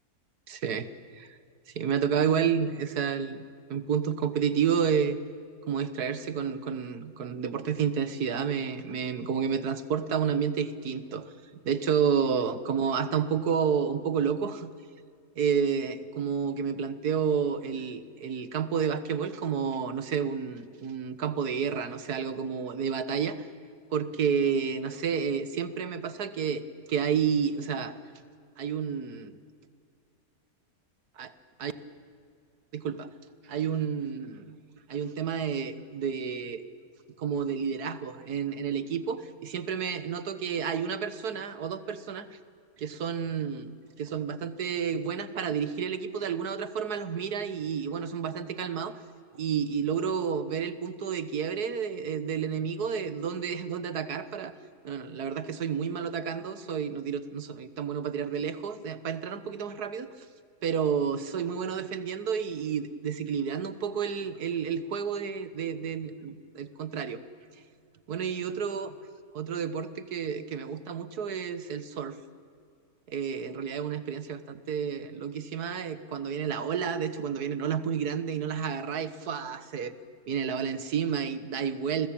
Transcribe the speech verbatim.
Sí, sí, me ha tocado igual, o sea, el- en puntos competitivos, eh, como distraerse con, con, con deportes de intensidad, me, me, como que me transporta a un ambiente distinto. De hecho, como hasta un poco, un poco loco, eh, como que me planteo el, el campo de básquetbol como, no sé, un, un campo de guerra, no sé, algo como de batalla, porque, no sé, eh, siempre me pasa que, que hay, o sea, hay un... hay- disculpa, hay un, hay un tema de, de como de liderazgo en, en el equipo y siempre me noto que hay una persona o dos personas que son, que son bastante buenas para dirigir el equipo, de alguna u otra forma los mira y, y, bueno, son bastante calmados y, y logro ver el punto de quiebre de- de- del enemigo, de dónde, dónde atacar para... Bueno, la verdad es que soy muy malo atacando, soy, no, tiro, no soy tan bueno para tirar de lejos, de- para entrar un poquito más rápido, pero soy muy bueno defendiendo y, y desequilibrando un poco el, el- el juego de, de- del, del contrario. Bueno, y otro, otro deporte que, que me gusta mucho es el surf. Eh, en realidad es una experiencia bastante loquísima, eh, cuando viene la ola, de hecho cuando vienen olas muy grandes y no las agarráis, ¡fua! Se viene la ola encima y dais vuelta.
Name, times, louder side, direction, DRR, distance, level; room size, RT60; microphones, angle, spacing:
voice 1, 0.5-0.9 1.1-1.4 1.7-3.4 3.7-5.2 5.7-11.3 11.6-14.7 15.4-23.4 23.9-26.6 26.9-28.0 28.6-29.4 31.2-31.3 31.6-31.7 32.7-33.1 33.4-34.6 34.9-36.6 37.2-42.3 42.8-43.7 44.0-49.0 49.3-54.5 54.8-60.1 60.6-67.2 68.1-68.9 69.3-72.2 73.1-74.4 74.7-80.0 80.3-82.1, right 7 dB, 70° right, 13 dB, 1.8 m, -30 dB
29.5 x 21.5 x 8.8 m, 2.3 s
omnidirectional pair, 1.7 m